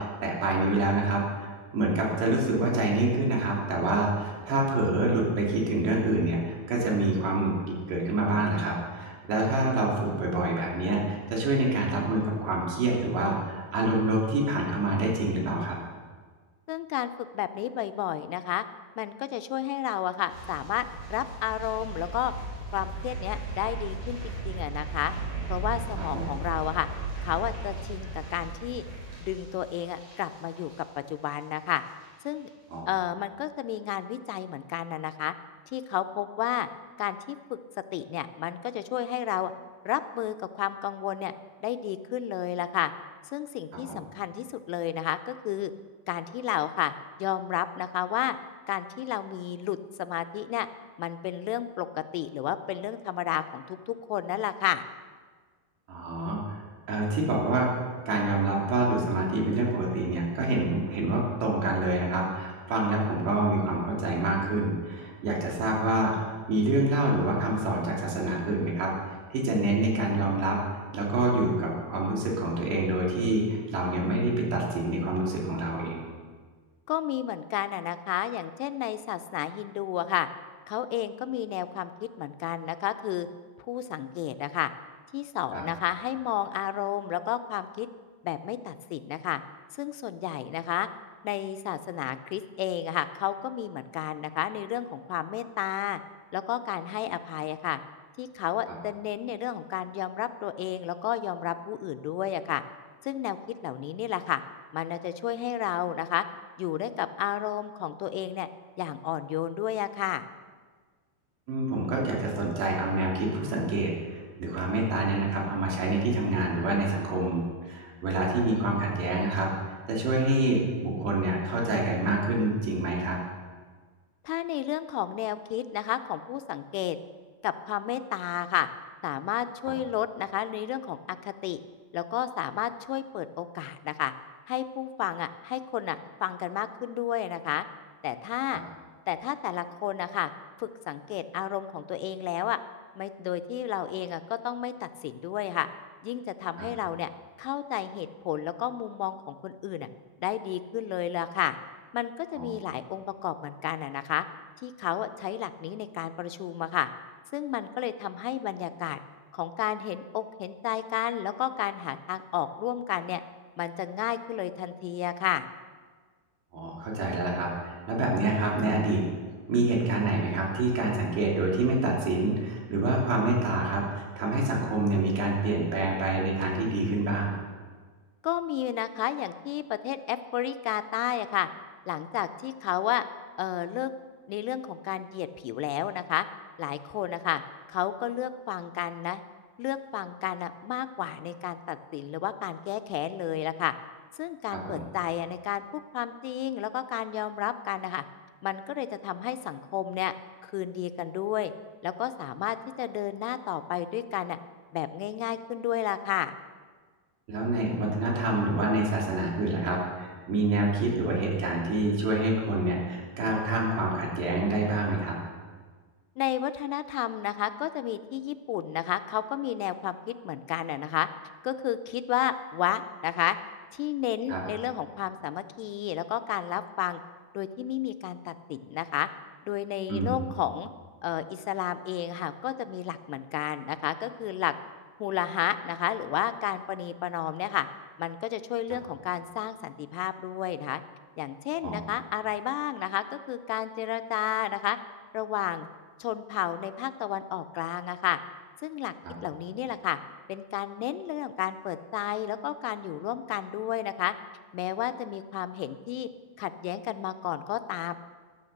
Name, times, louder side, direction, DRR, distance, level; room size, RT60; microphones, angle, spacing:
voice 1, 0.0-15.8 26.0-26.3 32.7-32.9 43.9-44.0 55.9-56.6 56.9-57.7 58.1-66.2 66.5-68.9 69.3-76.1 85.5-85.6 111.5-119.5 119.9-123.2 146.6-146.7 152.4-152.5 166.5-169.0 169.5-177.3 194.5-194.9 207.3-215.1 224.3-224.4 229.9-230.3 241.6-241.8, right 2 dB, 85° right, -2 dB, 5.1 m, -27 dB
voice 2, 16.7-18.7 19.0-20.9 21.1-22.3 22.7-25.1 25.5-26.9 27.2-28.8 29.2-30.7 31.0-31.8 32.2-32.5 32.9-35.3 35.7-36.7 37.0-37.6 37.9-39.5 39.9-41.3 41.6-42.9 43.3-45.7 46.1-46.9 47.2-48.4 48.7-50.7 51.0-54.8 76.9-80.3 80.7-83.3 83.7-84.7 85.1-87.9 88.2-89.4 89.8-90.9 91.2-96.0 96.3-97.8 98.2-102.6 103.0-103.4 103.6-104.4 104.7-106.3 106.6-108.5 108.8-110.2 124.2-127.0 127.4-128.7 129.0-131.6 131.9-134.1 134.5-137.7 138.0-138.6 139.1-140.3 140.6-142.6 143.0-145.7 146.0-147.1 147.4-149.9 150.2-151.6 151.9-154.3 154.6-156.9 157.3-159.0 159.3-163.2 163.6-165.5 178.2-181.5 181.9-183.0 183.4-183.9 184.3-186.3 186.6-187.4 187.7-189.2 189.6-193.7 194.2-195.6 195.9-198.1 198.4-200.1 200.4-201.5 201.8-204.4 204.7-206.3 216.2-221.1 221.4-223.4 223.7-227.0 227.3-229.1 229.5-230.7 231.0-234.5 235.0-237.7 238.0-240.8 241.2-244.8 245.1-245.7 246.0-248.2 248.6-248.9 249.2-250.0 250.3-254.1 254.5-256.1 256.4-258.0, left 13 dB, 90° left, 12 dB, 2.8 m, -31 dB
sound 1, 20.3-31.4 31.7-32.1 32.4-32.5, right 3 dB, 40° right, 5.9 m, -36 dB
14.5 x 12.5 x 6.6 m, 1.5 s
omnidirectional pair, 4.7 m